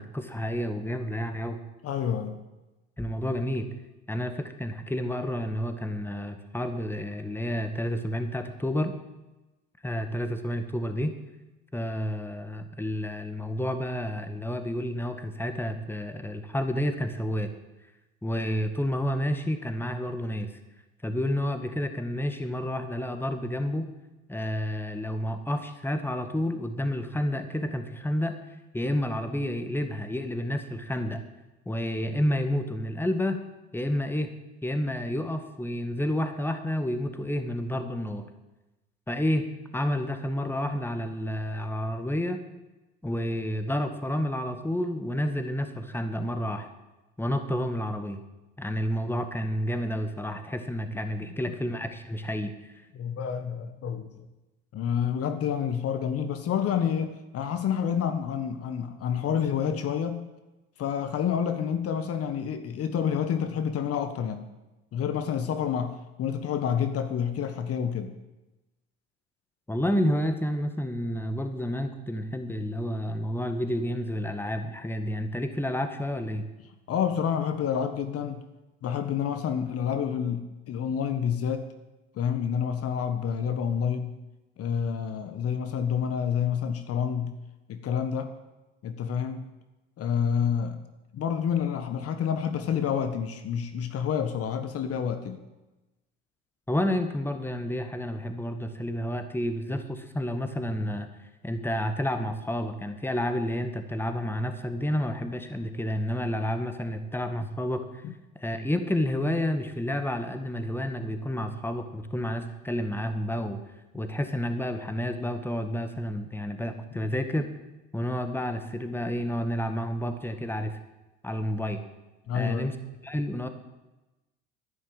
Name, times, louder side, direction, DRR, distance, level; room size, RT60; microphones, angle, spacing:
voice 1, 0.0-1.6 3.0-3.7 4.1-8.9 9.8-11.1 11.7-17.5 18.2-20.5 21.0-23.9 24.3-28.4 28.7-31.2 31.7-33.4 33.7-34.3 34.6-38.3 39.1-42.4 43.0-46.7 47.2-48.2 48.6-52.7 69.7-76.5 96.7-101.1 101.4-108.0 108.4-113.6 113.9-117.5 117.9-120.8 121.2-121.8 122.3-122.8 123.0-123.5, equal, 5° left, 8 dB, 1.9 m, -30 dB
voice 2, 1.8-2.4 51.2-51.5 52.9-54.3 54.7-60.2 60.8-64.4 64.9-68.2 76.9-78.4 78.8-81.7 82.1-84.2 84.6-87.3 87.7-88.3 88.8-89.4 90.0-90.8 91.1-95.4 108.0-108.1 122.3-122.7, left 8 dB, 50° left, 9 dB, 1.4 m, -28 dB
11.5 x 10.5 x 8.9 m, 1.0 s
hypercardioid pair, 70°, 29 cm